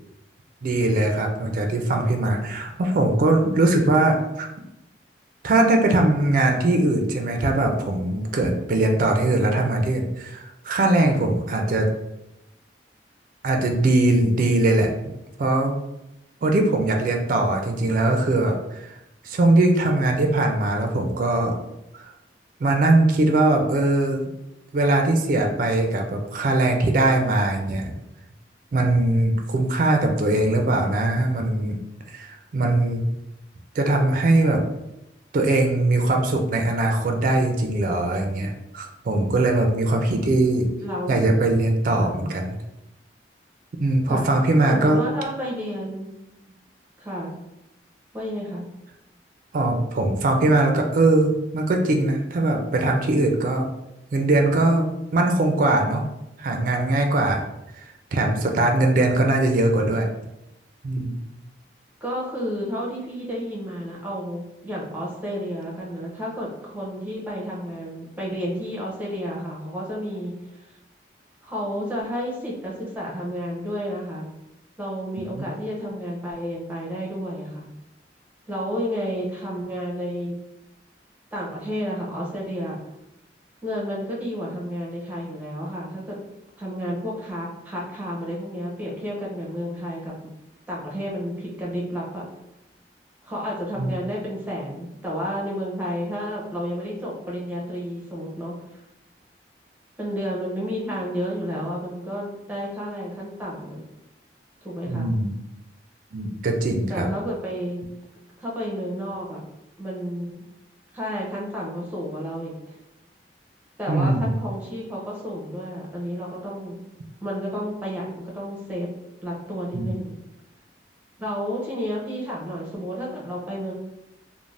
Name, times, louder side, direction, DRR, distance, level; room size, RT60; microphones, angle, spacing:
voice 1, 0.6-4.5 5.4-11.9 13.4-15.1 15.4-15.7 16.4-19.0 19.2-21.6 22.0-22.1 22.6-24.3 24.7-27.9 28.7-31.8 32.1-33.1 33.7-34.6 35.3-40.7 41.1-42.6 43.8-45.0 49.5-53.7 54.1-56.0 56.4-57.4 57.8-60.1 60.8-61.2 75.1-75.4 93.8-93.9 104.9-105.3 106.1-107.1 113.9-114.4 119.7-120.0, right 2 dB, 50° right, 3 dB, 0.3 m, -21 dB
voice 2, 40.8-41.2 41.9-42.2 44.1-44.3 44.7-46.1 47.0-47.3 48.1-48.7 62.0-70.4 71.4-74.3 74.8-77.7 78.5-80.4 81.3-82.8 83.6-86.2 86.6-90.1 90.7-92.3 93.3-98.8 100.0-103.8 104.6-105.1 106.9-107.8 108.4-109.4 109.8-110.4 110.9-112.5 113.8-116.8 117.2-118.9 119.2-120.1 121.2-123.7, equal, 10° right, -4 dB, 0.6 m, -31 dB
2.5 x 2.0 x 3.2 m, 0.89 s
head